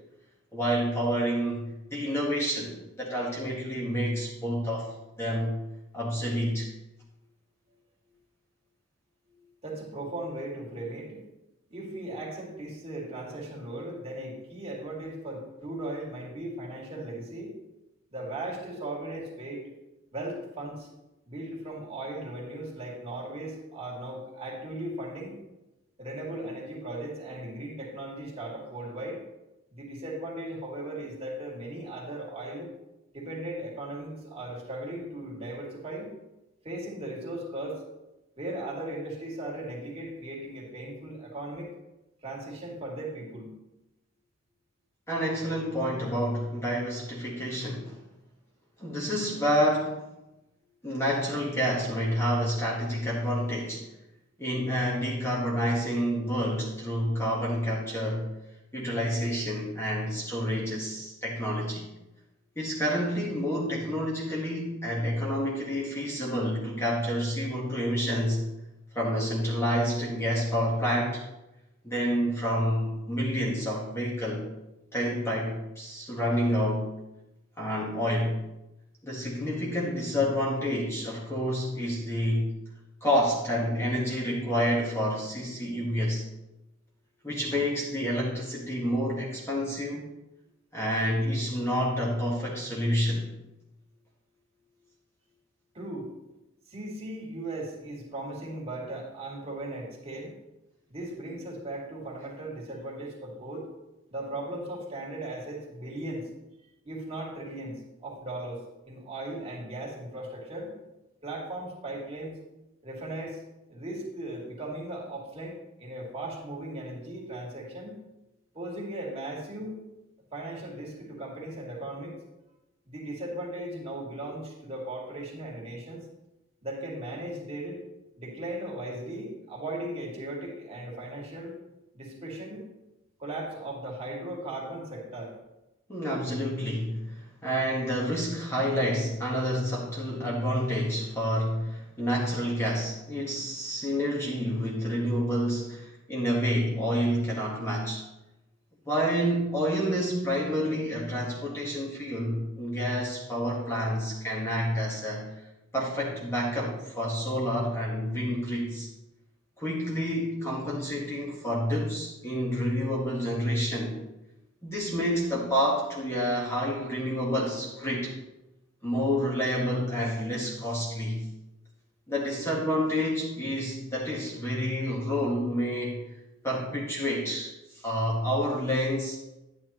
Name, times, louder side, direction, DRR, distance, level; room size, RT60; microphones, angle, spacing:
voice 1, 0.5-5.5 5.9-6.7 45.1-48.0 48.8-50.1 50.8-53.9 54.4-58.3 58.7-61.8 62.6-68.4 68.9-71.2 71.8-74.4 74.9-76.9 77.6-78.4 79.0-82.5 83.0-86.2 87.2-90.1 90.7-93.3 135.9-148.0 148.9-155.2 155.7-158.9 159.6-164.0 164.6-168.1 168.8-171.2 172.1-176.0 176.4-179.2, equal, 15° left, -4 dB, 1.5 m, -29 dB
voice 2, 9.4-11.2 11.7-17.5 18.1-19.6 20.1-20.9 21.3-25.3 26.0-29.2 29.7-32.7 33.1-36.1 36.6-37.8 38.4-41.7 42.2-43.5 95.7-96.1 96.7-100.3 100.9-103.7 104.1-106.3 106.8-110.7 111.2-112.4 112.8-113.4 113.7-118.0 118.5-119.8 120.3-122.2 122.9-126.0 126.6-127.8 128.2-131.5 131.9-132.7 133.2-135.3, right 1 dB, 30° right, -3 dB, 2.4 m, -37 dB
10.5 x 9.1 x 3.1 m, 0.95 s
head